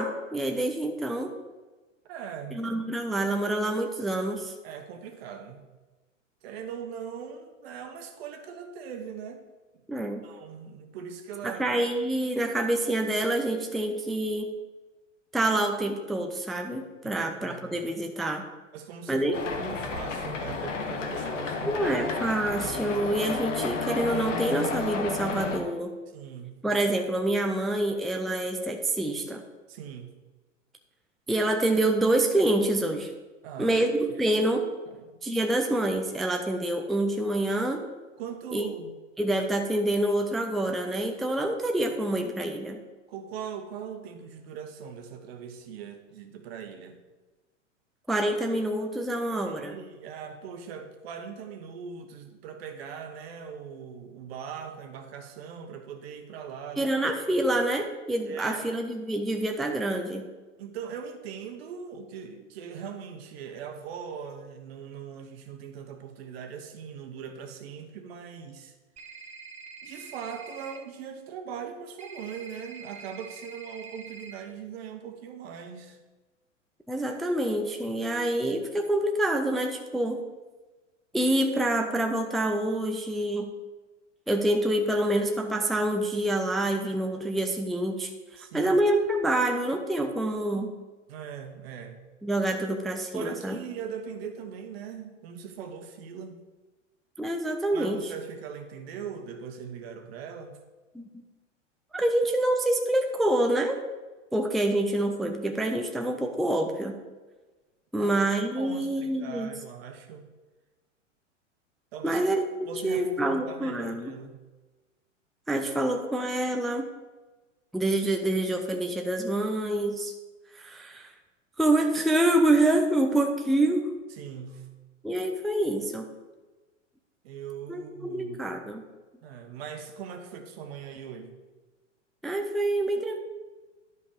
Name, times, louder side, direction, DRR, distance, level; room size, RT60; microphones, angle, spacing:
voice 1, 0.0-1.3 2.5-4.5 9.9-10.2 11.4-14.5 15.3-18.4 19.1-19.3 21.6-25.9 26.6-29.4 31.3-33.1 33.6-34.7 35.2-37.8 38.5-38.6 39.2-42.8 48.1-49.7 56.8-60.2 76.9-80.2 81.1-83.5 84.3-88.1 88.4-90.7 92.2-93.6 97.2-98.0 100.9-101.1 101.9-103.8 104.3-107.0 107.9-109.5 112.0-112.4 112.8-114.1 115.5-116.9 117.7-120.1 120.6-121.1 121.6-123.9 125.0-126.1 127.7-128.8 132.2-133.2, right 1 dB, ahead, 4 dB, 0.4 m, -27 dB
voice 2, 2.0-2.7 4.6-5.7 6.4-9.4 10.2-11.6 17.0-18.0 18.7-22.0 26.1-26.6 29.7-30.2 33.4-33.8 34.1-34.2 34.9-35.1 38.2-39.0 43.1-47.0 49.4-56.9 57.4-57.7 58.1-58.7 60.6-68.7 69.8-76.0 88.4-88.8 91.1-92.0 93.1-96.4 97.7-100.6 108.0-108.2 108.6-110.3 111.9-112.3 112.7-114.4 124.1-124.7 127.2-128.6 129.2-131.4, right 7 dB, 50° right, 7 dB, 1.3 m, -40 dB
Suitcase Metal Mover A, 19.3-25.6, left 4 dB, 70° left, 1.5 m, -31 dB
sound 1, 69.0-70.8 72.0-74.3, right 4 dB, 20° right, 1.0 m, -45 dB
11.0 x 5.2 x 5.1 m, 1.2 s
figure-of-eight pair, 100°, 38 cm